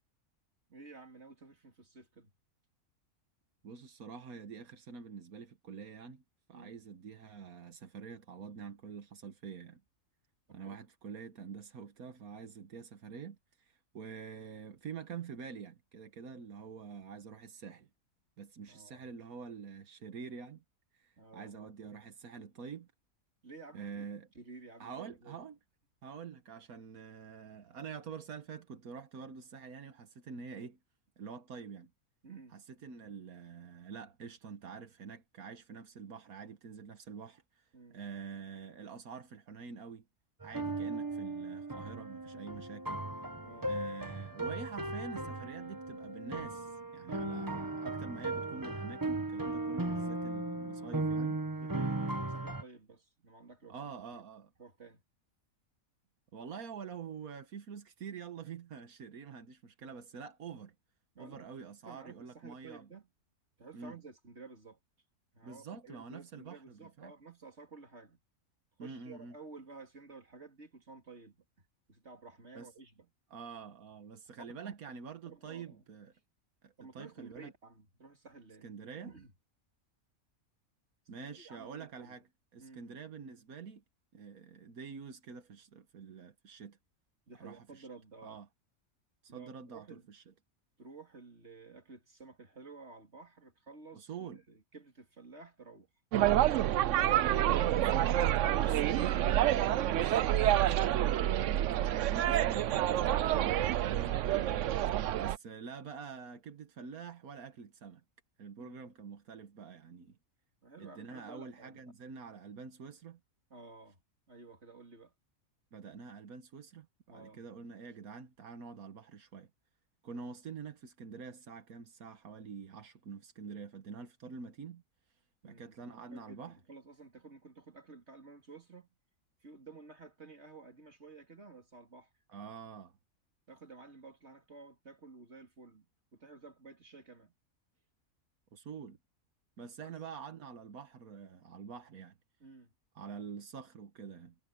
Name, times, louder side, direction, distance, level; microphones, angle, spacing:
voice 1, 0.7-2.3 6.5-6.8 10.5-10.8 18.7-19.1 21.2-21.7 23.4-24.1 24.4-25.4 32.2-32.6 37.7-38.0 43.4-43.8 51.6-54.2 54.6-55.0 61.2-61.5 61.8-63.1 63.6-64.8 65.3-68.2 68.8-73.1 74.4-74.7 75.3-75.8 76.8-78.7 79.0-79.3 81.2-82.2 82.6-82.9 87.3-88.4 89.3-90.1 90.8-95.9 108.6-108.8 110.6-111.8 113.5-114.0 114.3-115.1 117.1-117.4 125.4-128.9 129.4-132.1 133.5-137.3 139.8-140.0 142.4-142.7, right 4 dB, 50° right, 3.5 m, -53 dB
voice 2, 3.6-6.2 6.5-9.8 10.5-17.9 18.4-20.6 20.9-22.9 23.7-24.3 24.8-25.6 26.0-30.8 31.2-31.9 32.5-40.1 40.4-43.0 43.6-51.4 53.7-54.5 56.3-60.7 61.2-62.9 63.7-64.0 65.4-67.1 68.8-69.4 72.5-72.7 73.3-76.1 76.6-77.5 78.6-79.1 81.1-82.2 82.5-83.8 84.1-86.8 87.4-87.9 88.2-88.5 89.2-90.2 93.9-94.4 97.2-101.6 102.1-104.6 105.2-108.0 108.4-110.2 110.8-113.2 115.7-119.5 120.0-124.8 125.4-126.6 132.3-133.0 138.5-139.0 139.6-142.2 143.0-144.4, right 6 dB, 85° right, 1.7 m, -46 dB
sound 1, 40.4-52.6, right 2 dB, 15° right, 1.2 m, -37 dB
sound 2, 96.1-105.4, right 12 dB, 65° right, 0.9 m, -28 dB
omnidirectional pair, 1.5 m